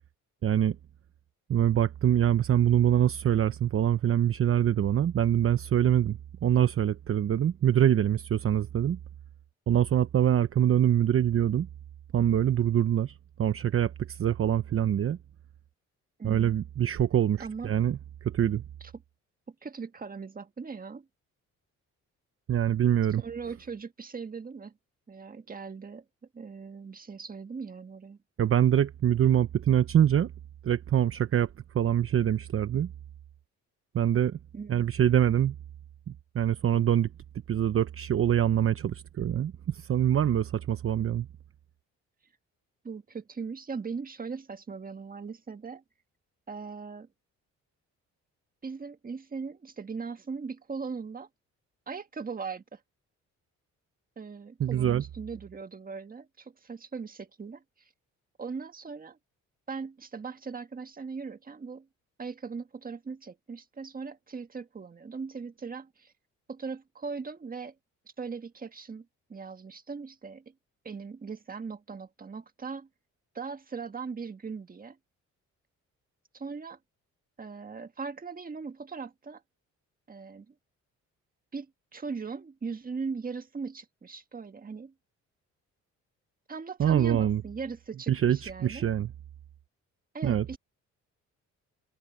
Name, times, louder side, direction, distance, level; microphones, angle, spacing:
voice 1, 0.4-0.8 1.5-9.0 9.7-11.7 12.1-15.2 16.2-18.6 22.5-23.2 28.4-30.3 30.6-32.9 33.9-34.4 34.7-35.5 36.1-37.1 37.5-41.3 54.6-55.0 86.8-87.4 88.1-89.1 90.2-90.5, right 10 dB, 45° right, 0.8 m, -25 dB
voice 2, 16.2-16.6 17.4-17.7 18.8-18.9 19.5-21.0 23.2-24.7 25.1-26.0 26.3-28.2 34.5-34.8 42.8-45.8 46.5-47.1 48.6-51.3 51.9-52.8 54.2-57.6 58.4-59.2 59.7-61.9 62.2-66.1 66.5-67.7 68.2-70.5 70.8-72.9 73.3-75.0 76.3-76.8 77.4-79.4 80.1-80.5 81.5-84.9 86.5-88.8 90.1-90.6, right 5 dB, 30° right, 1.7 m, -39 dB
cardioid pair, 90°, 30 cm